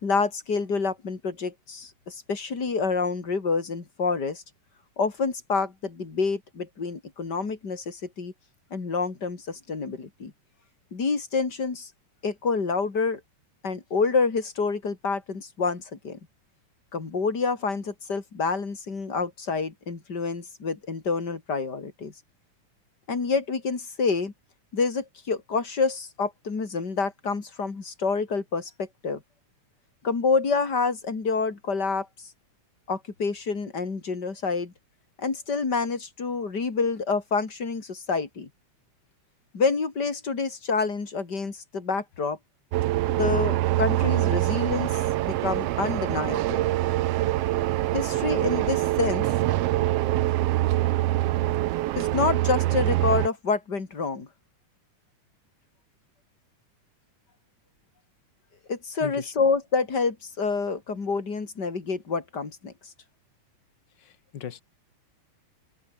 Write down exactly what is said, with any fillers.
Large scale development projects, especially around rivers and forests, often spark the debate between economic necessity and long term sustainability. These tensions echo louder and older historical patterns once again. Cambodia finds itself balancing outside influence with internal priorities. And yet, we can say there is a cu- cautious optimism that comes from historical perspective. Cambodia has endured collapse, occupation, and genocide, and still managed to rebuild a functioning society. When you place today's challenge against the backdrop, the country's resilience become undeniable. History in this sense is not just a record of what went wrong. It's a Thank you. resource that helps uh, Cambodians navigate what comes next. Interesting.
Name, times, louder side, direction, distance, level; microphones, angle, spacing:
voice 1, 0.0-4.4 5.0-8.3 8.7-10.3 10.9-11.9 12.2-13.2 13.6-16.2 16.9-22.1 23.1-24.3 24.7-29.2 30.0-32.1 32.9-34.7 35.2-38.5 39.5-42.4 43.1-45.0 45.2-46.7 47.9-49.3 52.0-54.3 58.7-62.7, left 4 dB, 30° left, 3.6 m, -28 dB
sound 1, 42.7-53.3, right 16 dB, 80° right, 1.4 m, -24 dB
voice 2, 59.0-59.3 64.0-64.6, left 8 dB, 50° left, 1.5 m, -38 dB
omnidirectional pair, 3.6 m